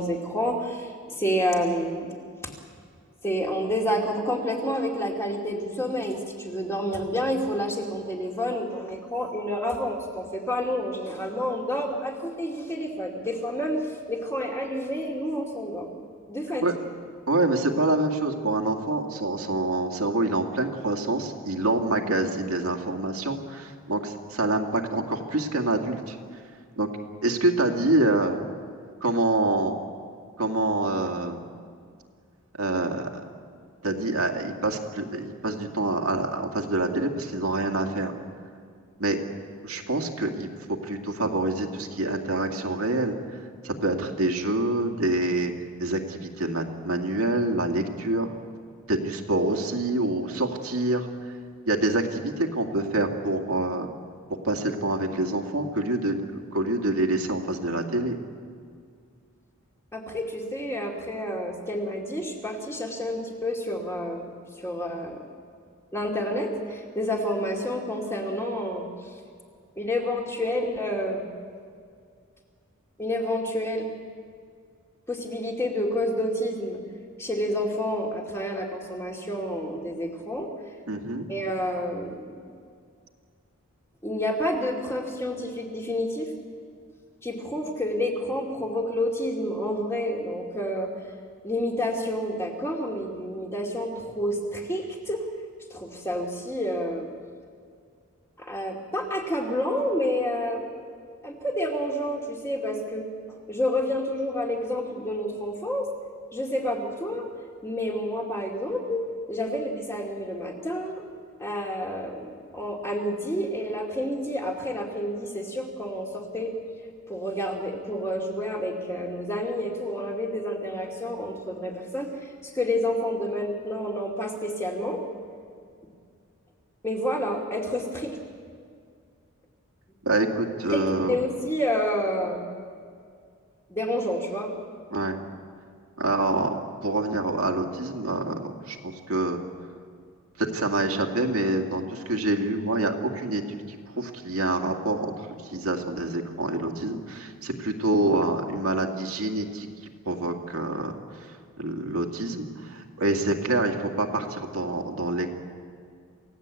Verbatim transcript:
écrans, c'est euh, en désaccord complètement avec la qualité du sommeil. Si tu veux dormir bien, il faut lâcher ton téléphone ou ton écran une heure avant, ce qu'on ne fait pas nous. Généralement, on dort à côté du téléphone. Des fois même, l'écran est allumé, nous on s'endort. De fatigue. Ouais. Oui, mais c'est pas la même chose. Pour un enfant, son, son cerveau il est en pleine croissance, il emmagasine les informations, donc ça l'impacte encore plus qu'un adulte. Donc, est-ce que tu as dit euh, comment, comment euh, euh, tu as dit, euh, ils, passent, ils passent du temps à, à, en face de la télé parce qu'ils n'ont rien à faire. Mais je pense qu'il faut plutôt favoriser tout ce qui est interaction réelle. Ça peut être des jeux, des, des activités manuelles, la lecture, peut-être du sport aussi, ou sortir. Il y a des activités qu'on peut faire pour, euh, pour passer le temps avec les enfants qu'au lieu de, qu'au lieu de les laisser en face de la télé. Après, tu sais, après euh, ce qu'elle m'a dit, je suis partie chercher un petit peu sur, euh, sur euh, l'Internet des informations concernant une éventuelle... Euh, une éventuelle possibilité de cause d'autisme chez les enfants à travers la consommation des écrans. Mm-hmm. Et euh, il n'y a pas de preuve scientifique définitive qui prouve que l'écran provoque l'autisme en vrai. Donc, euh, l'imitation, d'accord, mais une imitation trop stricte, je trouve ça aussi euh, euh, pas accablant, mais... Euh, un peu dérangeant, tu sais, parce que je reviens toujours à l'exemple de notre enfance. Je sais pas pour toi, mais moi, par exemple, j'avais le dessin animé le matin, euh, en, à midi et l'après-midi. Après l'après-midi, c'est sûr, quand on sortait pour regarder, pour jouer avec euh, nos amis et tout, on avait des interactions entre vraies personnes, ce que les enfants de maintenant n'ont pas spécialement. Mais voilà, être strict. Bah écoute... Euh... C'est aussi euh, dérangeant, tu vois. Ouais. Alors, pour revenir à l'autisme, euh, je pense que peut-être que ça m'a échappé, mais dans tout ce que j'ai lu, moi, il n'y a aucune étude qui prouve qu'il y a un rapport entre l'utilisation des écrans et l'autisme. C'est plutôt euh, une maladie génétique qui provoque euh, l'autisme. Et c'est clair, il ne faut pas partir dans, dans les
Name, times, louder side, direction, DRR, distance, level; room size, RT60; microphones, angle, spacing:
voice 1, 0.0-2.1 2.4-2.5 3.2-15.9 16.3-16.6 59.9-64.3 64.6-65.2 65.9-68.9 69.8-71.3 73.0-73.9 75.1-76.8 77.2-80.5 81.3-82.2 84.0-86.3 87.2-90.9 91.4-95.2 95.7-97.1 98.4-100.7 101.2-103.1 103.5-105.9 106.3-107.3 107.6-111.0 111.4-112.3 112.5-116.5 117.1-125.0 126.8-128.2 130.7-132.5 133.7-134.5, equal, 10° left, 0 dB, 2.7 m, -29 dB
voice 2, 17.3-26.2 26.8-26.9 27.2-28.4 29.0-29.7 30.4-31.4 32.6-33.2 33.8-38.1 39.0-39.2 39.6-43.2 43.6-45.5 45.8-48.4 48.9-51.1 51.7-53.9 54.3-58.2 80.9-81.3 130.0-131.1 134.9-135.2 136.0-139.4 140.4-149.7 150.1-151.0 151.6-155.3, right 2 dB, 85° right, 4 dB, 2.2 m, -26 dB
28.5 x 17.5 x 8.3 m, 2.2 s
head